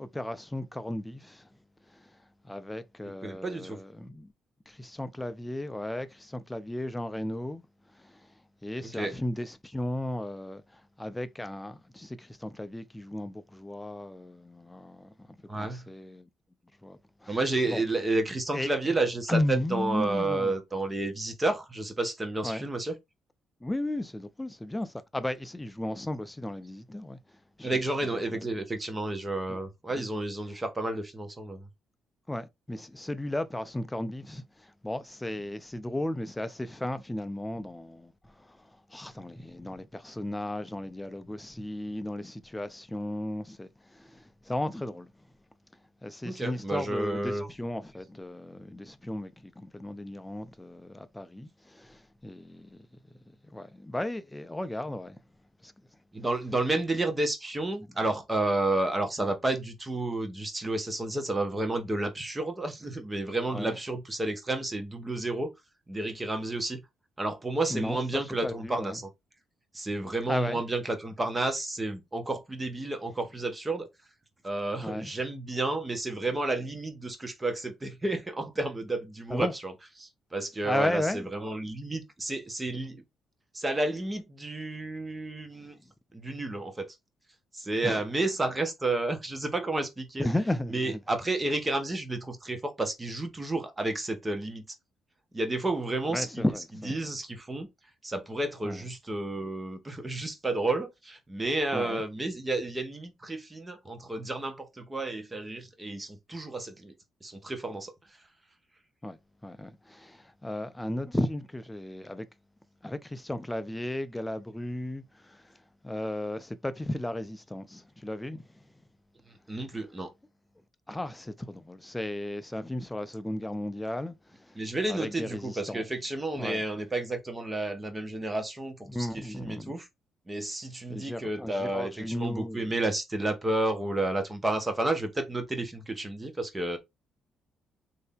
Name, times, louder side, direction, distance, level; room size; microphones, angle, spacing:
voice 1, 0.0-1.5 1.9-2.2 2.4-4.3 4.7-8.3 8.6-16.3 16.8-17.4 17.7-17.8 18.5-19.0 19.3-20.6 22.4-22.7 23.6-27.8 28.1-28.5 29.5-29.6 29.9-30.1 30.5-30.6 32.3-45.3 46.0-52.9 53.3-55.2 55.6-55.7 59.2-59.3 63.5-63.8 67.7-69.0 70.3-70.6 74.8-75.1 79.3-79.5 80.6-81.3 85.5-85.7 87.8-88.0 90.2-91.0 96.1-97.1 98.6-98.9 101.7-102.0 109.0-112.3 112.8-118.8 120.9-125.9 126.4-126.6 128.9-129.7 130.9-132.7, left 1 dB, 10° left, 0.5 m, -35 dB
voice 2, 3.2-3.8 8.9-9.1 15.5-15.8 17.3-23.0 27.6-31.7 46.2-47.5 56.1-65.5 65.9-66.8 67.2-69.1 69.7-73.9 74.4-79.7 80.0-81.0 81.3-83.0 83.5-85.8 86.1-86.9 87.5-90.3 90.7-94.6 95.3-96.4 96.9-97.7 98.0-106.9 107.2-107.9 119.5-120.1 124.6-129.8 130.3-136.8, right 2 dB, 20° right, 1.0 m, -31 dB
3.3 x 2.7 x 3.4 m
cardioid pair, 90°, 0 cm